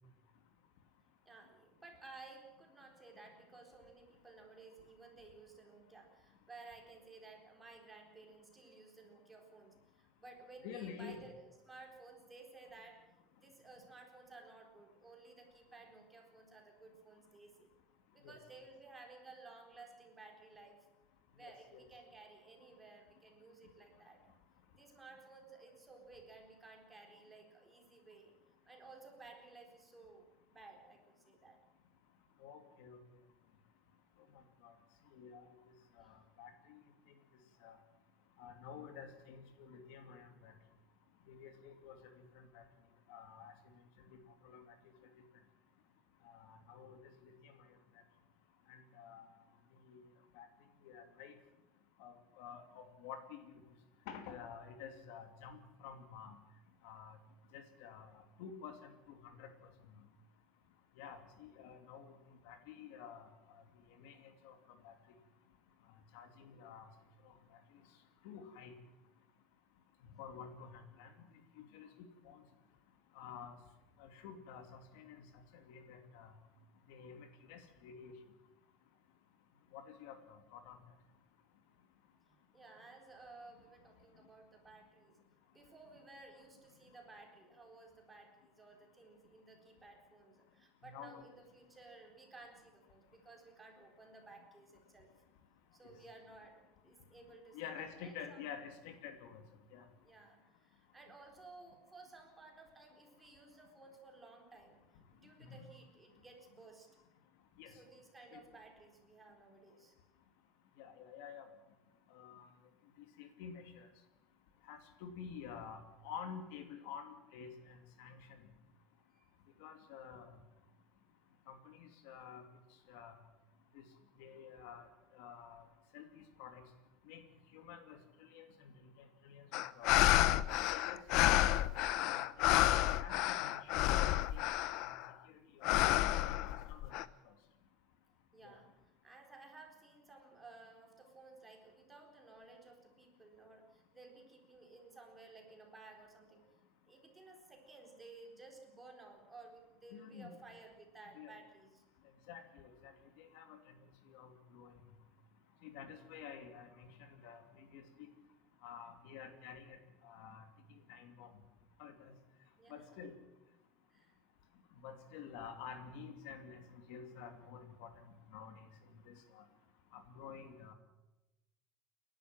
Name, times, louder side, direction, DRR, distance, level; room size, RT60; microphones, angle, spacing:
voice 1, 1.3-17.7 18.1-20.9 21.3-24.3 24.7-28.4 28.7-31.7 36.0-36.2 61.1-61.3 82.3-85.2 85.5-95.1 95.7-98.5 100.0-107.0 107.7-109.9 119.1-119.3 138.3-146.5 146.8-151.8 162.6-163.0 163.9-164.2, right 3 dB, 10° right, 1 dB, 4.0 m, -57 dB
voice 2, 10.6-11.2 18.2-18.4 21.4-21.8 32.4-33.0 34.3-34.7 35.1-35.5 36.0-36.8 37.6-37.8 38.4-40.5 41.3-42.0 42.3-42.6 43.1-43.5 44.1-44.2 44.4-44.6 46.2-47.6 48.7-49.3 49.9-50.0 50.4-50.5 50.8-51.3 52.0-53.4 54.1-56.4 56.8-57.2 57.5-59.5 61.0-62.2 62.4-63.3 64.0-64.2 64.4-64.5 64.8-64.9 66.1-66.9 68.2-68.7 70.2-71.1 71.6-71.9 72.2-72.4 73.1-73.5 74.0-75.3 75.7-76.3 76.9-78.1 79.7-80.8 90.8-91.2 97.5-99.4 99.7-99.8 105.4-105.6 107.6-107.7 108.3-108.4 110.8-111.5 112.1-112.5 113.0-113.9 114.7-118.2 119.6-120.4 121.5-122.4 122.9-123.1 123.7-123.8 124.2-124.9 125.1-125.7 125.9-126.6 127.1-127.2 127.5-128.7 129.0-129.9 130.6-132.5 133.0-134.4 134.8-135.0 135.5-135.8 136.2-136.9 138.4-138.5 149.9-150.3 151.1-151.3 152.3-152.9 153.2-153.8 154.1-154.7 155.6-158.1 158.6-160.4 160.9-161.3 161.8-162.1 162.7-163.1 164.8-167.9 168.3-168.7 169.0-169.4 169.9-170.7, left 7 dB, 75° left, 7 dB, 2.7 m, -50 dB
sound 1, 129.5-135.1 135.6-137.0, left 15 dB, 55° left, 0.7 m, -30 dB
29.0 x 12.0 x 7.5 m, 1.0 s
cardioid pair, 165°, 0 cm